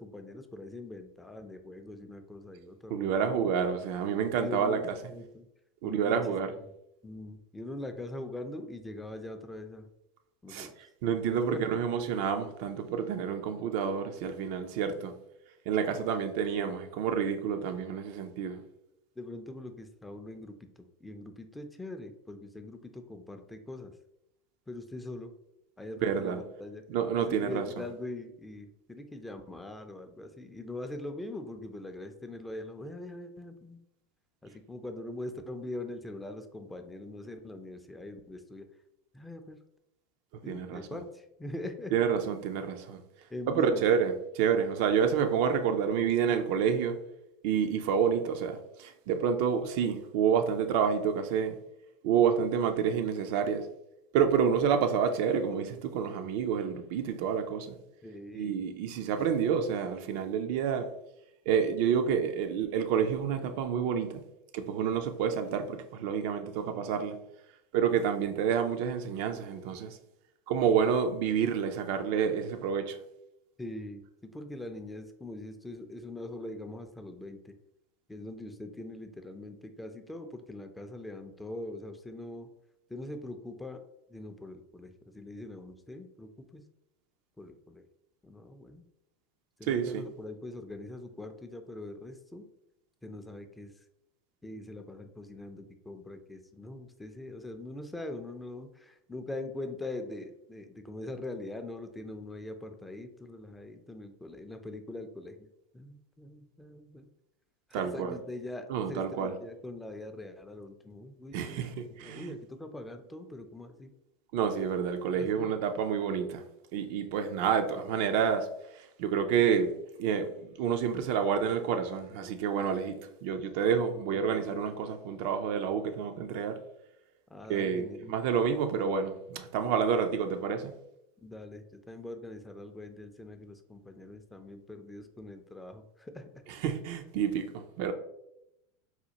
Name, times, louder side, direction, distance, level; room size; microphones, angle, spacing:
voice 1, 0.0-3.4 4.4-5.5 5.8-6.2 6.5-6.7 7.0-9.9 10.4-10.7 11.3-11.6 15.9-16.0 19.2-23.9 24.7-25.3 25.8-26.8 27.2-33.8 34.4-38.7 39.1-39.6 40.4-41.9 42.3-42.4 43.3-43.8 58.0-58.6 73.6-77.5 78.1-82.5 82.9-83.8 84.1-86.6 87.4-87.8 88.2-88.8 89.6-92.5 93.0-93.7 94.4-105.5 105.7-107.1 107.7-113.9 115.1-115.5 123.9-124.6 127.3-128.2 131.2-136.3, left 2 dB, 10° left, 0.4 m, -42 dB
voice 2, 2.9-4.9 5.8-6.5 10.5-10.7 11.0-15.1 15.7-18.6 26.0-26.4 26.9-27.6 40.5-40.8 41.9-43.0 43.5-47.0 47.4-51.6 52.0-53.7 54.1-57.8 58.3-60.9 61.5-64.2 64.5-67.2 67.7-70.0 70.5-73.0 89.7-90.0 107.7-108.1 108.7-109.3 111.3-112.3 114.3-116.4 116.7-118.5 119.0-119.7 120.0-126.6 127.5-130.7 136.6-137.9, right 7 dB, 55° right, 0.3 m, -29 dB
4.2 x 2.2 x 2.8 m
figure-of-eight pair, 85°, 0 cm